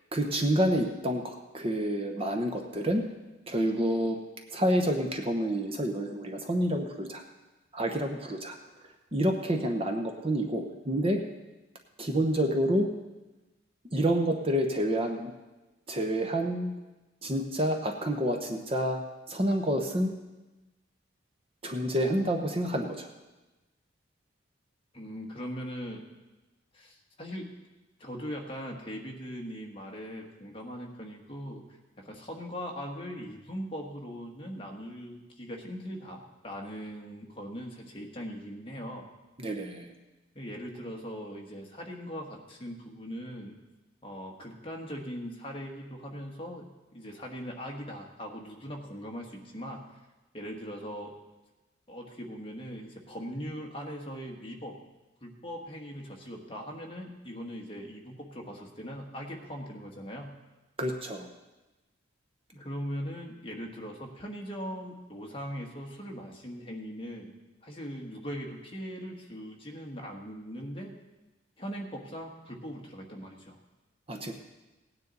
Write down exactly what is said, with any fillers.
그 중간에 있던 것, 그 많은 것들은 결국 사회적인 규범에 의해서 이걸 우리가 선이라고 부르자, 악이라고 부르자, 이렇게 그냥 나눈 것 뿐이고, 근데 기본적으로 이런 것들을 제외한 제외한 진짜 악한 거와 진짜 선한 것은 존재한다고 생각하는 거죠. 음 그러면은 사실 저도 약간 데이비드님 말에 공감하는 편이고, 약간 선과 악을 이분법으로는 나누기가 힘들다라는 거는 제 입장이긴 해요. 네네. 예를 들어서 이제 살인과 같은 부분은 어, 극단적인 사례이기도 하면서 이제 살인은 악이다 하고 누구나 공감할 수 있지만, 예를 들어서 어떻게 보면은 이제 법률 안에서의 위법, 불법 행위를 저질렀다 하면은 이거는 이제 이분법적으로 봤을 때는 악에 포함되는 거잖아요. 그렇죠. 그러면은 예를 들어서 편의점 노상에서 술을 마신 행위는 사실 누구에게도 피해를 주지는 않는데 현행법상 불법으로 들어가 있단 말이죠. 아, 지금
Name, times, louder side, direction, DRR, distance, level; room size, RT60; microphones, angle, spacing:
voice 1, 0.1-3.0 3.5-4.2 4.5-7.2 7.7-8.6 9.1-11.2 12.0-12.9 13.9-15.3 15.9-16.7 17.2-20.1 21.6-23.1 39.4-39.9 60.8-61.3 74.1-74.3, equal, 30° right, 4 dB, 0.9 m, -28 dB
voice 2, 24.9-26.0 26.7-27.5 28.0-39.1 40.3-43.6 44.0-49.8 50.3-51.1 51.9-54.8 55.2-60.3 62.5-67.3 67.6-70.9 71.6-73.6, equal, 25° left, 0 dB, 1.4 m, -40 dB
17.5 x 9.6 x 4.0 m, 1.1 s
head